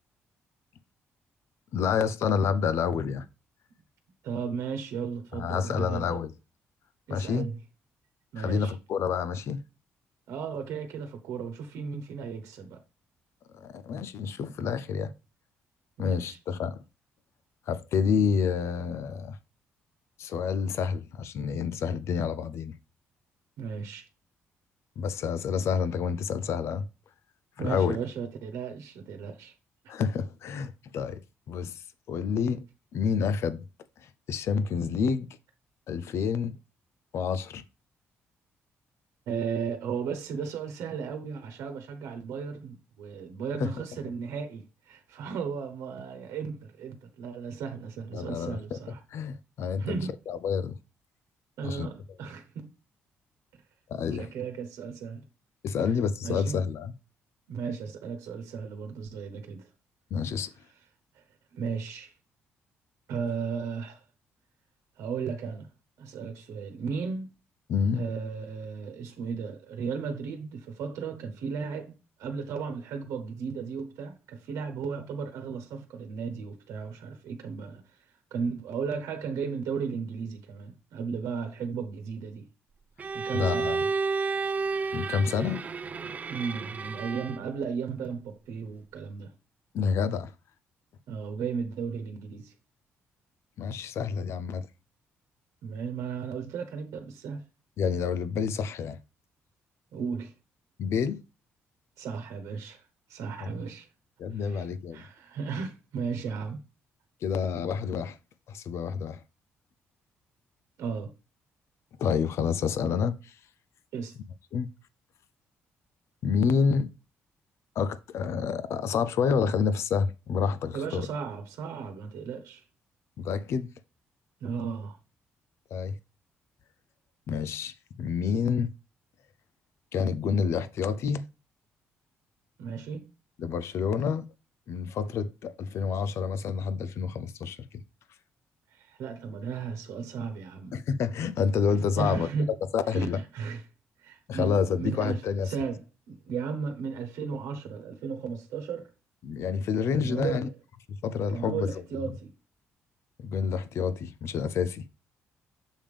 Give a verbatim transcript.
لا يا اسطى، انا اللي هبدأ الاول يعني. طب ماشي، يلا اتفضل هسأل انا ابتدي. الاول. ماشي. اسألني. خلينا في ماشي. الكورة بقى. ماشي. اه هو كده كده في الكورة، ونشوف فين مين فينا هيكسب بقى. ماشي نشوف في الاخر يعني. ماشي ماشي. اتفقنا. هبتدي. آه، سؤال سهل عشان ايه نسهل الدنيا على بعضينا. ماشي. بس أسئلة سهلة، انت كمان تسأل سهلة ها؟ في ماشي يا الاول. باشا، ما تقلقش ما تقلقش. طيب بص قول لي، مين اخد الشامبيونز ليج ألفين وعشرة؟ آه هو بس ده سؤال سهل قوي عشان بشجع البايرن، والبايرن خسر النهائي. فهو ما يعني انتر انتر لا لا، سهل سهل، لا سؤال لا لا. سهل بصراحة. يعني انت بتشجع بايرن عشان آه. كده. عشان ايوه. كده كان السؤال سهل. اسألني بس سؤال ماشي. سهل ها؟ ماشي، هسألك سؤال سهل برضه زي ده كده. ماشي اسأل. ماشي. آه هقول لك انا، اسالك سؤال. مين مم. آه اسمه ايه ده، ريال مدريد في فتره كان في لاعب قبل طبعا الحقبه الجديده دي وبتاع، كان في لاعب هو يعتبر اغلى صفقه للنادي وبتاع ومش عارف ايه، كان بقى كان اقول لك حاجه، كان جاي من الدوري الانجليزي كمان قبل بقى الحقبه الجديده دي. من كام سنه. ده من كام سنة؟ مم، من ايام قبل ايام بقى مبابي والكلام ده. يا جدع. اه وجاي من الدوري الانجليزي. ماشي سهلة دي عامة. ما ما انا قلت لك هنبدا بالسهل. يعني لو اللي في بالي صح يعني. قول. بيل. صح يا باشا. صح يا باشا. يا ابني عيب عليك يا ابني. ماشي يا عم. كده واحد واحد، احسبها واحد واحد. اه. طيب خلاص أسأل أنا. اسم. مين أكتر أصعب شوية ولا خلينا في السهل؟ براحتك يا باشا اختار. صعب صعب، ما تقلقش. متأكد؟ اه. طيب ماشي. مين كان الجون الاحتياطي ماشي. لبرشلونة من فترة ألفين وعشرة مثلا لحد ألفين وخمستاشر كده؟ لا طب ما ده سؤال صعب يا عم. انت اللي قلت صعب، قلت لك اسهل بقى. خلاص من اديك من واحد ألف تاني اسهل. سنة يا عم، من ألفين وعشرة ل ألفين وخمستاشر. يعني في الرينج اللي ده هو يعني، ال- في الفترة اللي هو الحقبة الزمنية. الاحتياطي. الجون الاحتياطي مش الأساسي.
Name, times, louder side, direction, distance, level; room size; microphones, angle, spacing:
voice 1, 1.7-3.3 5.3-6.3 7.1-7.4 8.4-9.6 13.5-15.1 16.0-16.8 17.7-19.4 20.2-22.8 25.0-26.9 27.6-28.0 29.9-31.2 31.5-32.6 32.9-33.6 34.0-35.3 35.9-36.5 37.1-37.6 43.6-43.7 48.1-48.8 49.1-50.0 50.3-50.8 51.6-51.9 53.9-54.3 55.6-56.9 60.1-60.5 67.7-68.0 83.3-83.8 84.9-85.7 89.7-90.3 93.6-94.7 97.8-99.0 100.8-101.2 103.4-103.6 104.2-105.1 107.2-108.2 108.5-109.2 112.0-113.4 114.5-114.7 116.2-116.9 117.8-121.1 123.2-123.7 125.7-126.0 127.3-128.7 129.9-131.2 133.4-134.3 134.7-137.6 140.7-142.3 142.7-143.2 144.3-145.5 149.2-150.5 150.9-151.8 153.2-154.8, left 6 dB, 70° left, 0.6 m, -28 dB
voice 2, 4.2-6.2 7.1-7.6 8.3-8.7 10.3-12.8 16.0-16.4 23.6-24.1 27.6-29.5 29.8-29.9 39.3-49.0 49.8-50.1 51.6-52.7 54.1-55.2 55.8-55.9 56.2-56.6 57.5-59.7 61.1-61.2 61.5-62.1 63.1-64.0 65.0-65.7 66.0-67.3 68.0-71.9 72.2-77.8 78.3-82.5 83.1-83.9 86.3-89.3 91.1-92.5 95.6-97.4 99.9-100.3 102.0-103.9 104.3-104.7 104.9-106.6 110.8-111.1 113.9-114.2 120.7-122.6 124.4-125.0 132.6-133.1 138.7-140.7 142.0-142.5 142.9-143.6 144.0-145.8 146.1-148.9 150.0-150.6 151.3-152.3, right 6 dB, 85° right, 1.0 m, -35 dB
Bowed string instrument, 83.0-87.5, right 4 dB, 30° right, 0.4 m, -31 dB
7.2 x 3.6 x 5.0 m
cardioid pair, 115°, 5 cm